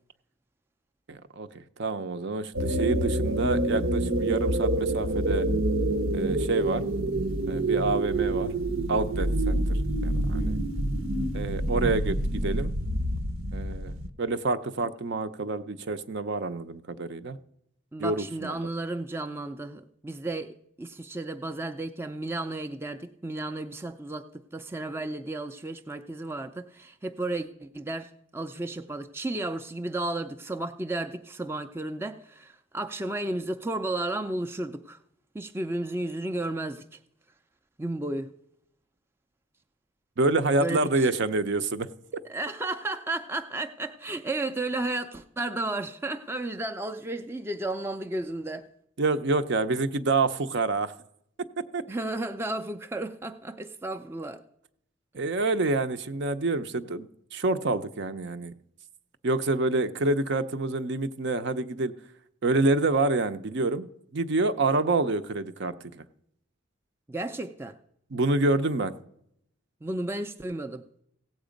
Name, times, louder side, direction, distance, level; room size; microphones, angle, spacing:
voice 1, 1.1-5.5 6.1-6.9 7.5-8.5 8.9-10.6 11.3-12.8 13.5-17.4 18.0-18.6 40.2-41.9 49.0-50.9 51.7-51.8 55.1-58.5 59.2-61.9 62.4-63.9 64.1-66.0 68.1-68.9, right 3 dB, 55° right, 0.6 m, -27 dB
sound 1, 2.5-14.1, right 1 dB, 80° right, 1.0 m, -27 dB
voice 2, 17.9-35.0 35.3-37.0 37.8-38.3 40.6-41.1 42.3-48.7 51.9-54.4 67.1-67.8 69.8-70.8, right 2 dB, 10° right, 0.4 m, -33 dB
16.0 x 7.9 x 5.1 m
head